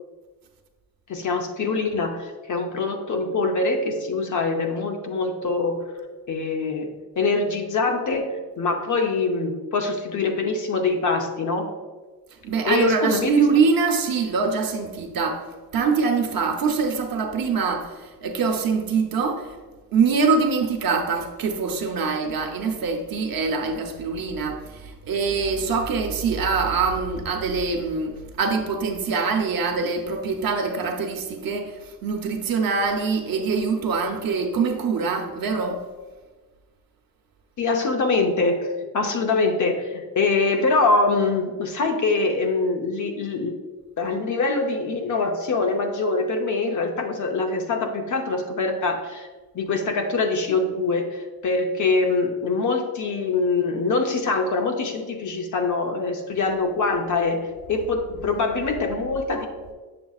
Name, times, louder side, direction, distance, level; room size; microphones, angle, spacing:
voice 1, 1.1-5.8 6.3-11.7 12.7-13.4 37.6-43.6 44.0-49.3 49.5-59.7, left 3 dB, 50° left, 0.7 m, -24 dB
voice 2, 12.4-15.5 15.7-19.6 19.9-35.8, right 5 dB, 60° right, 0.8 m, -24 dB
7.1 x 6.8 x 2.4 m
wide cardioid pair, 160°, 39 cm